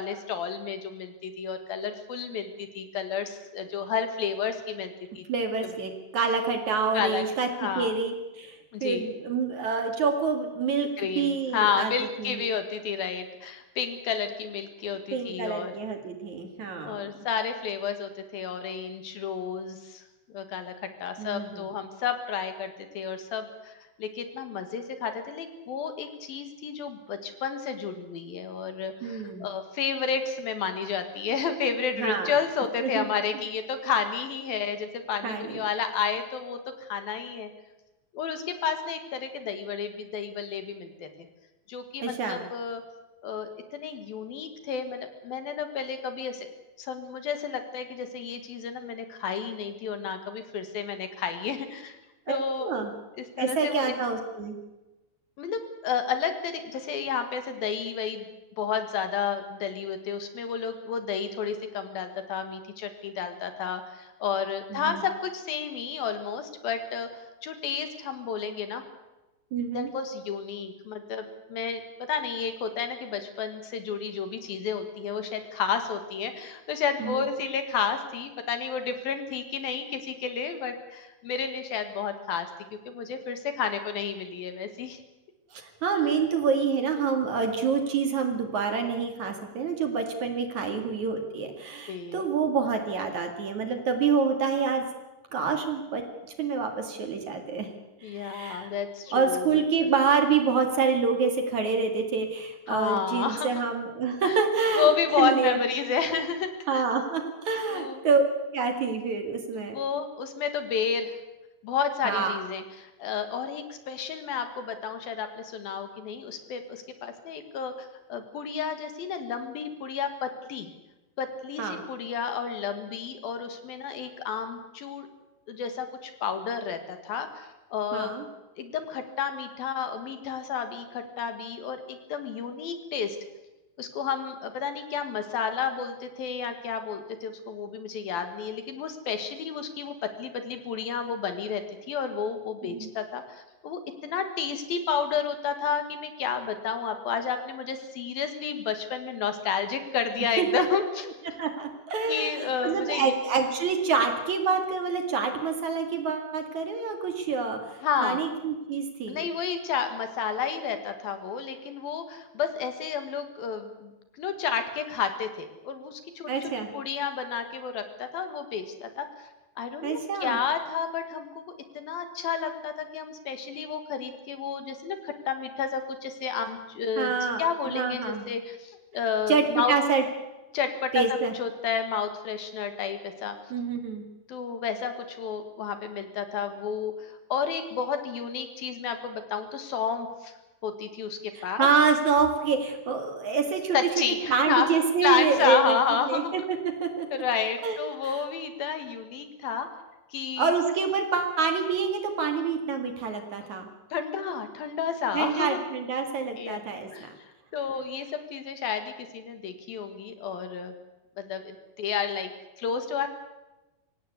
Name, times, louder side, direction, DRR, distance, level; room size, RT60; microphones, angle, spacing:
voice 1, 0.0-5.3 5.6-5.7 6.9-7.2 7.6-8.0 8.7-9.1 11.0-15.7 16.9-20.0 20.3-20.7 21.0-37.5 38.1-41.1 41.7-42.8 43.2-46.5 46.8-52.0 52.3-52.7 53.2-53.9 55.4-58.3 58.6-67.1 67.4-68.8 69.7-71.8 72.1-82.5 82.9-85.0 91.9-92.2 98.0-99.9 102.7-103.5 104.2-104.4 104.8-106.8 107.7-108.0 109.6-111.1 111.6-120.7 121.2-125.1 125.5-128.1 128.6-133.2 133.8-151.1 152.1-153.0 157.8-158.2 159.1-169.3 169.6-171.5 171.8-177.1 177.4-179.7 180.5-181.1 181.3-183.4 184.3-190.3 190.6-191.7 193.7-194.7 195.0-196.3 197.1-199.7 200.1-200.5 203.9-205.6 206.4-206.6 206.9-207.1 207.5-210.7 211.2-212.3 212.6-213.1, left 7 dB, 65° left, 9 dB, 3.5 m, -31 dB
voice 2, 5.3-11.9 12.2-12.4 15.1-17.0 21.2-21.6 29.0-29.4 32.0-32.3 32.8-33.1 35.2-35.6 42.0-42.4 52.3-52.9 53.4-54.6 64.7-65.0 69.5-69.9 77.0-77.2 85.5-94.8 95.3-96.0 96.4-97.7 98.1-98.7 99.1-104.9 105.2-105.6 106.7-108.2 108.5-109.8 112.0-112.4 121.6-121.8 127.9-128.2 142.6-142.9 150.4-150.6 151.4-159.2 166.3-166.7 169.8-170.4 177.0-178.2 179.3-180.0 180.9-181.3 183.5-184.0 191.3-195.8 196.1-197.1 197.6-197.8 198.0-198.1 200.4-203.7 205.1-206.9, right 5 dB, 50° right, 6 dB, 3.2 m, -27 dB
24.0 x 17.5 x 8.2 m, 1.0 s
omnidirectional pair, 4.6 m